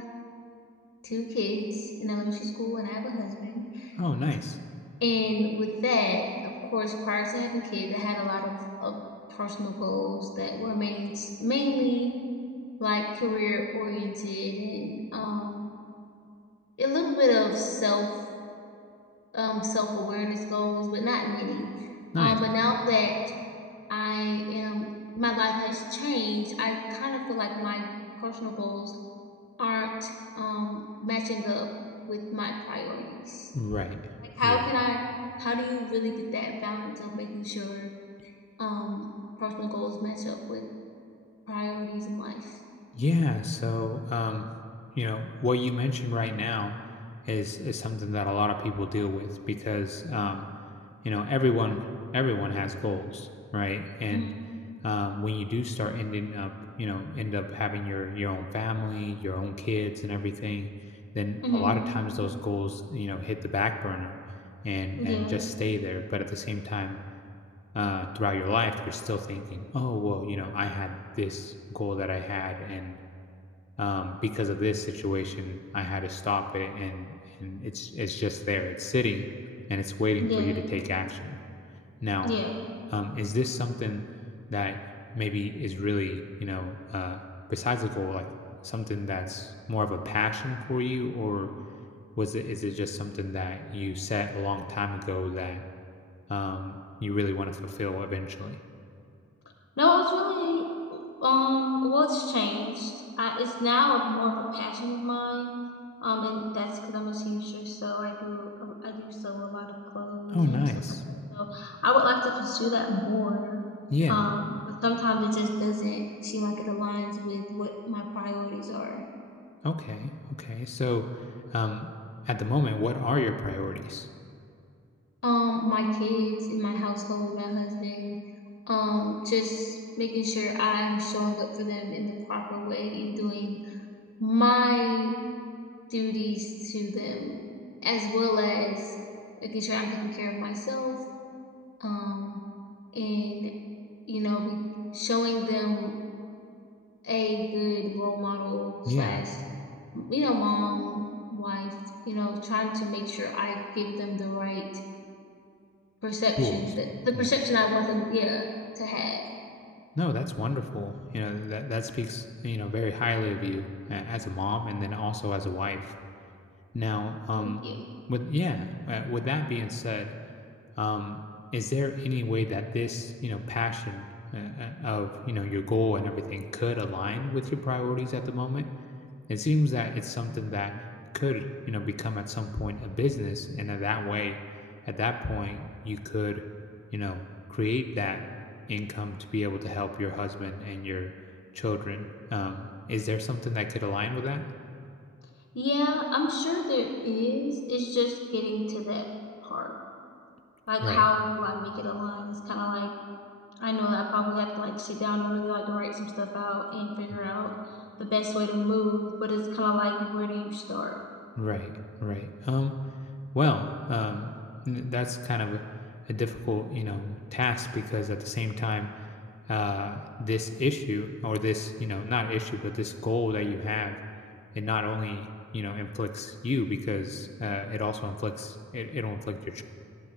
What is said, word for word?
two kids in elementary school, and I have a husband. Oh, nice. And with that, of course, prior to having kids, I had a lot of, of personal goals that were main, mainly like career oriented and um a little bit of self um self-awareness goals, but not many. Um, Nice. but now that I am my life has changed, I kind of feel like my personal goals aren't um matching up with my priorities. Right. Like how Yeah. can I how do you really get that balance of making sure um personal goals match up with priorities in life? Yeah. So, um, you know, what you mentioned right now is is something that a lot of people deal with because, um, you know, everyone everyone has goals, right? And Mhm. um, when you do start ending up, you know, end up having your your own family, your own kids, and everything, then a lot of Mhm. times those goals, you know, hit the back burner and and Yeah. just stay there. But at the same time, uh, throughout your life, you're still thinking, oh, well, you know, I had this goal that I had, and um, because of this situation, I had to stop it, and and it's it's just there, it's sitting, and it's waiting for you to Yeah. take action. Now, Yeah. um, is this something that maybe is really, you know, uh, besides the goal, like something that's more of a passion for you, or was it is it just something that you set a long time ago that um, you really want to fulfill eventually? No, it's really um well it's changed. I, it's now a, more of a passion of mine. Um and that's because I'm a seamstress, so I do um, I do sew a lot of Oh, clothes and stuff like nice. that. So I would like to pursue that more. Yeah. Um, but sometimes it just doesn't seem like it aligns with what my priorities are. Okay. Okay. So, um, at the moment, what are your priorities? Um, my kids in my household, my husband, um, just making sure I'm showing up for them in the proper way and doing my duties to them, as well as making sure I'm taking care of myself, um, and you know, be showing them a good role model Yeah. slash, you know, mom, wife, you know, trying to make sure I give them the right perceptions Tools. that the Yeah. perception I want them, yeah, to have. No, that's wonderful. You know, that that speaks, you know, very highly of you a- as a mom and then also as a wife. Now, Thank um, you. with yeah, uh, with that being said, um, is there any way that this, you know, passion uh, uh, of, you know, your goal and everything could align with your priorities at the moment? It seems that it's something that could, you know, become at some point a business, and in that way, at that point, you could, you know, create that income to be able to help your husband and your children. Um, is there something that could align with that? Yeah, I'm sure there is. It's just getting to that part. Like, Right. how do I make it align? It's kind of like I know that I probably have to like sit down and really like write some stuff out and figure out the best way to move. But it's kind of like, where do you start? Right, right. Um, well, um, n- that's kind of a, a difficult, you know, task because at the same time, uh, this issue or this, you know, not issue, but this goal that you have, it not only, you know, inflicts you because uh, it also inflicts, it, it'll inflict your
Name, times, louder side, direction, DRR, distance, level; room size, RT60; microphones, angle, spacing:
voice 1, 1.0-4.0 5.0-8.5 8.8-9.0 9.3-12.1 12.8-15.7 16.8-18.1 19.3-21.9 22.1-23.1 23.9-24.9 25.2-27.9 28.2-28.9 29.6-31.7 32.0-33.5 34.4-35.0 35.4-37.9 38.2-38.3 38.6-39.1 39.4-40.7 41.5-42.6 54.1-54.4 61.4-61.7 65.0-65.3 80.2-80.6 82.2-82.6 99.8-100.7 100.9-105.5 106.0-110.6 111.3-113.6 114.1-119.0 125.2-128.2 128.7-133.8 134.2-135.1 135.9-137.4 137.8-138.8 139.4-141.0 141.8-142.4 142.9-143.5 144.1-144.6 144.9-145.9 147.0-149.3 149.9-151.0 151.3-151.7 152.1-154.7 156.0-158.5 158.8-159.2 167.4-167.8 195.5-199.0 199.4-199.7 200.7-202.9 203.6-207.5 208.0-210.9, left 3 dB, 75° left, 4 dB, 0.7 m, -28 dB
voice 2, 4.0-4.6 22.1-22.4 33.5-34.1 34.4-34.7 42.9-44.5 45.0-50.4 51.0-54.3 54.8-64.2 64.6-67.0 67.7-73.0 73.8-79.3 79.7-81.4 82.0-82.3 82.9-84.0 84.5-84.8 85.1-87.2 87.5-88.3 88.6-91.5 92.2-95.6 96.3-98.6 110.3-111.0 113.9-114.2 119.6-121.9 122.3-124.1 148.9-149.2 156.4-156.6 157.1-157.3 159.9-165.9 166.7-167.6 168.1-170.1 170.8-171.2 171.5-178.7 179.3-180.7 181.1-184.4 184.8-186.4 186.9-187.2 187.5-188.2 188.7-191.1 191.5-194.4 200.8-201.1 211.4-211.7 212.0-214.3 214.6-215.6 216.1-219.1 219.5-224.0 224.5-225.3 225.5-229.6, left 3 dB, 35° left, 6 dB, 0.4 m, -30 dB
9.4 x 7.7 x 8.5 m, 2.5 s
head